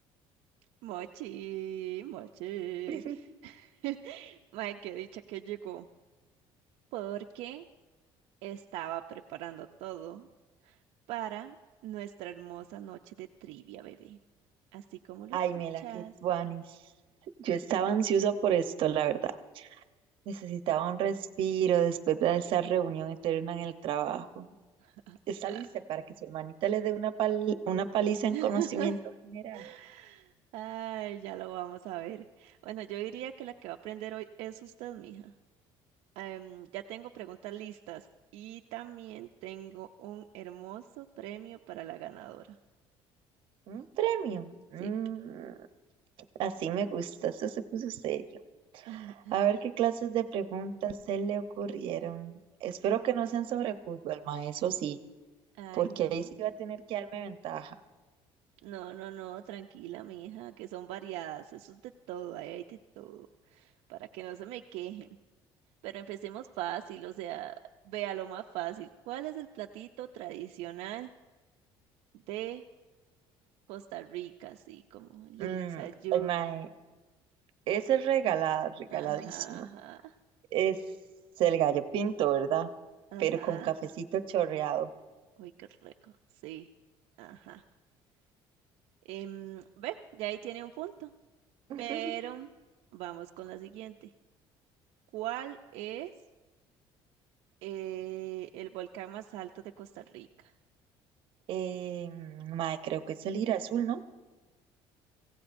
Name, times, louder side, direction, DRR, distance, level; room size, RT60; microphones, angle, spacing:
voice 1, 0.8-5.9 6.9-7.6 8.4-10.3 10.6-10.8 11.1-11.6 11.8-14.2 14.7-15.4 15.8-16.1 24.8-25.2 25.4-25.6 28.3-29.0 29.5-35.3 36.2-38.1 38.3-42.6 44.8-44.9 48.9-49.4 55.6-56.3 58.6-65.1 65.8-67.6 67.9-71.1 72.3-72.6 73.7-76.3 78.9-80.2 83.1-83.7 85.4-86.1 86.4-86.7 87.2-87.6 89.1-91.1 91.8-92.5 92.9-94.1 95.1-96.1 97.6-100.3, right 13 dB, 80° right, 4 dB, 0.5 m, -40 dB
voice 2, 15.3-16.8 17.4-19.7 20.3-24.5 25.3-29.0 29.3-29.7 43.7-45.6 46.4-48.2 48.7-55.0 55.7-57.7 75.4-76.7 77.7-79.7 80.5-80.8 81.4-82.7 83.2-84.9 91.7-92.1 101.5-104.0, right 9 dB, 60° right, 10 dB, 0.9 m, -31 dB
25.0 x 16.0 x 2.6 m, 1.2 s
cardioid pair, 145°, 10 cm